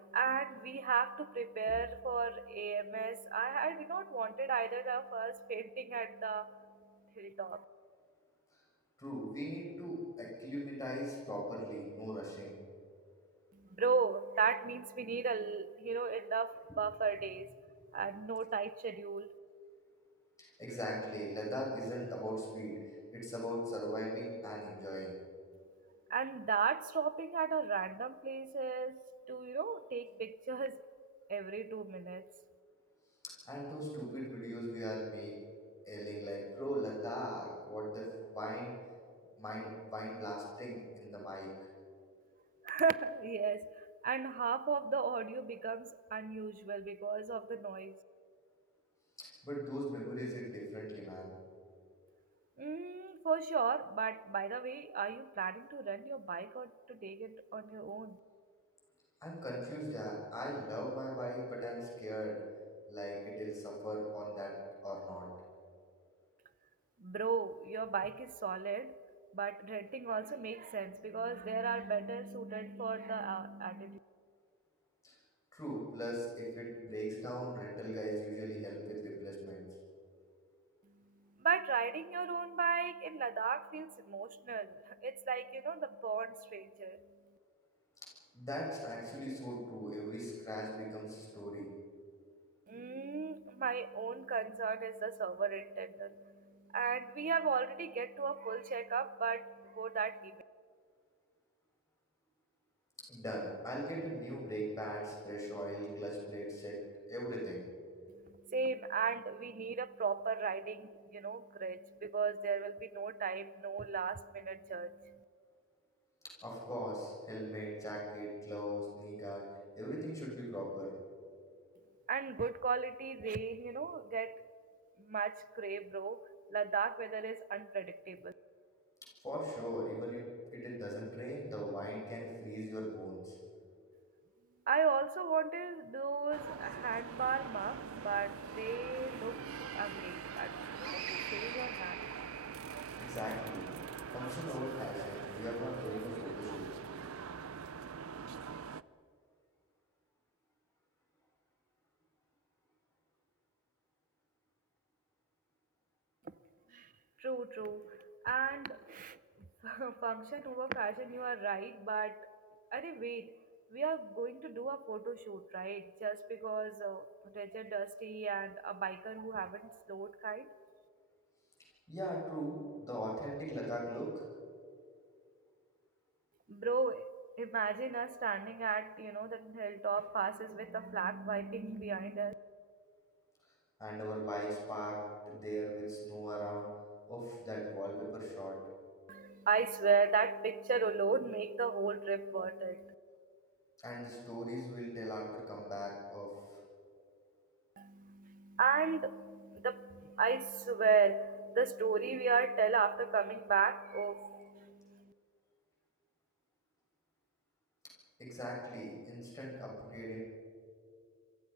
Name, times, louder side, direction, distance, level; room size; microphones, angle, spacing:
voice 1, 0.1-6.5 7.2-7.6 13.8-17.5 17.9-19.3 26.1-29.0 29.3-30.8 31.3-32.2 42.6-43.7 44.0-48.0 52.6-58.2 67.0-68.9 69.3-74.0 81.4-87.0 92.7-96.1 96.7-100.4 108.5-114.9 122.1-124.3 125.0-126.2 126.5-128.3 134.7-139.4 139.7-141.9 156.7-156.9 157.2-158.0 158.2-159.2 159.6-162.2 162.7-163.3 163.7-167.1 167.3-170.5 176.5-177.1 177.4-182.3 189.1-192.9 197.8-205.0, right 5 dB, 40° right, 0.6 m, -35 dB
voice 2, 9.0-12.6 20.4-25.2 33.5-35.3 35.9-38.7 39.4-41.5 49.2-51.3 59.2-62.4 62.9-64.5 64.8-65.3 75.0-75.1 75.5-79.7 88.3-91.7 103.1-106.8 107.1-107.7 116.4-119.4 119.8-120.9 129.2-130.3 130.5-133.4 143.0-143.7 144.1-146.7 171.9-174.2 183.8-185.0 185.3-186.6 187.1-188.5 193.8-196.6 208.2-210.2, equal, 15° left, 6.9 m, -40 dB
sound 1, 136.3-148.8, right 7 dB, 85° right, 0.5 m, -43 dB
27.5 x 23.0 x 5.6 m
head